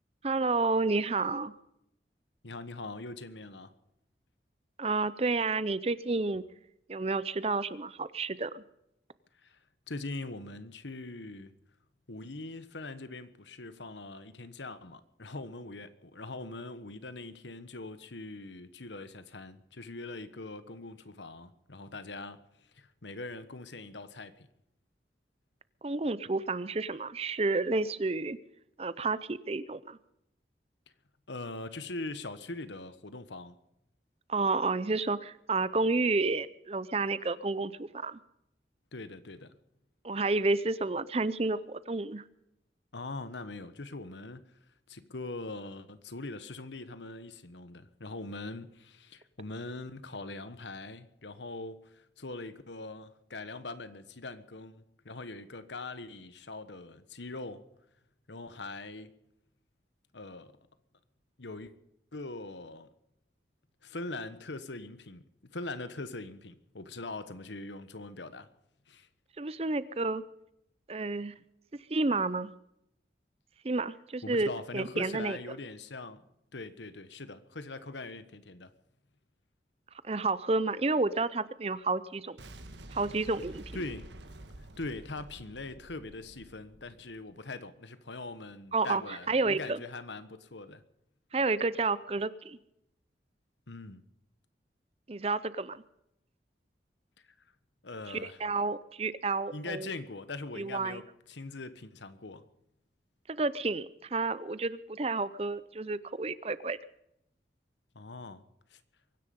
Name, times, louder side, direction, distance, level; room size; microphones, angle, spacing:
voice 1, 0.2-1.5 4.8-6.4 6.9-8.6 25.8-28.4 28.8-30.0 34.3-38.2 40.0-42.2 69.4-70.2 70.9-71.3 71.9-72.5 73.6-75.4 80.0-82.4 82.9-83.6 88.7-89.8 91.3-92.6 95.1-95.8 98.1-99.9 100.6-101.0 103.3-106.8, right 3 dB, 35° right, 0.6 m, -30 dB
voice 2, 2.4-3.7 9.4-9.6 9.9-11.5 12.1-22.4 22.7-24.5 31.3-33.5 38.9-39.5 42.9-44.5 44.9-57.6 58.3-59.2 60.1-60.5 61.4-61.7 62.1-62.9 63.8-68.5 68.9-69.1 74.2-76.3 76.5-78.7 83.7-84.1 84.6-90.8 93.7-94.0 97.8-98.4 99.5-102.4 107.9-108.4 108.7-108.8, left 2 dB, 85° left, 1.3 m, -42 dB
Boom, 82.4-87.3, right 1 dB, 85° right, 1.6 m, -49 dB
23.5 x 10.5 x 5.3 m
head